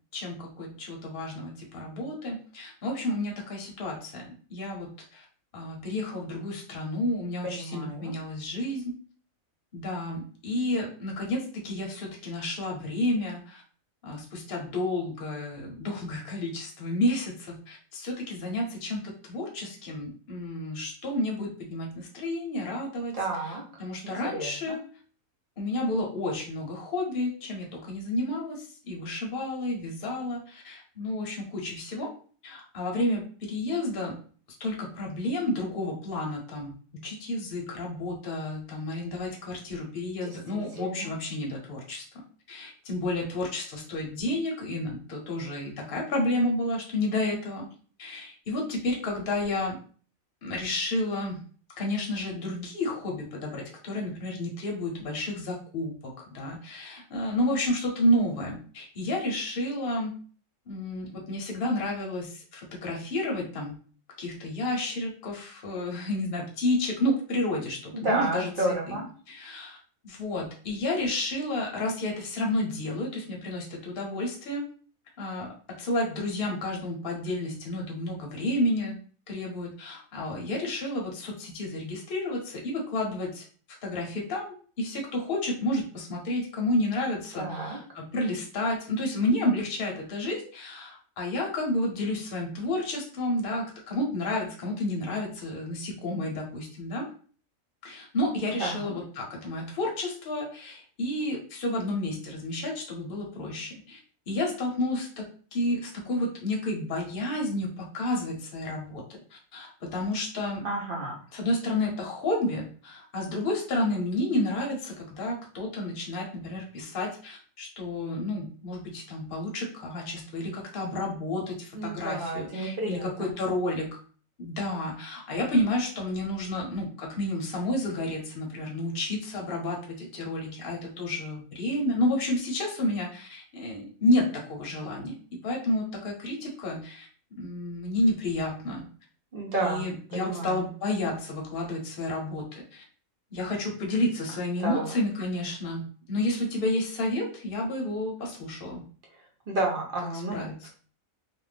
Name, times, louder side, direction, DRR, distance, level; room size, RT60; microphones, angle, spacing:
voice 1, 0.1-5.2 5.5-8.8 9.7-13.6 14.0-24.8 25.6-32.1 32.4-34.1 34.6-42.0 42.5-47.7 48.0-49.8 50.4-51.4 51.8-60.1 60.7-63.7 64.2-68.5 68.9-69.0 69.3-69.8 70.0-74.6 75.2-75.5 75.8-79.0 79.3-83.5 83.8-97.0 97.8-104.0 104.3-105.2 105.5-109.0 109.3-110.6 111.3-123.9 124.4-135.1 135.4-137.1 137.4-138.9 139.6-142.8 143.3-148.8 150.1-150.7, left 1 dB, 50° left, -1 dB, 0.9 m, -31 dB
voice 2, 7.4-8.1 23.1-23.6 24.0-24.8 40.2-41.1 68.0-69.1 87.4-87.8 98.6-98.9 110.6-111.1 121.7-123.3 139.3-139.9 140.1-140.6 144.6-144.9 149.5-150.4, right 2 dB, 45° right, -1 dB, 0.9 m, -31 dB
2.5 x 2.4 x 3.3 m, 0.43 s
omnidirectional pair, 1.4 m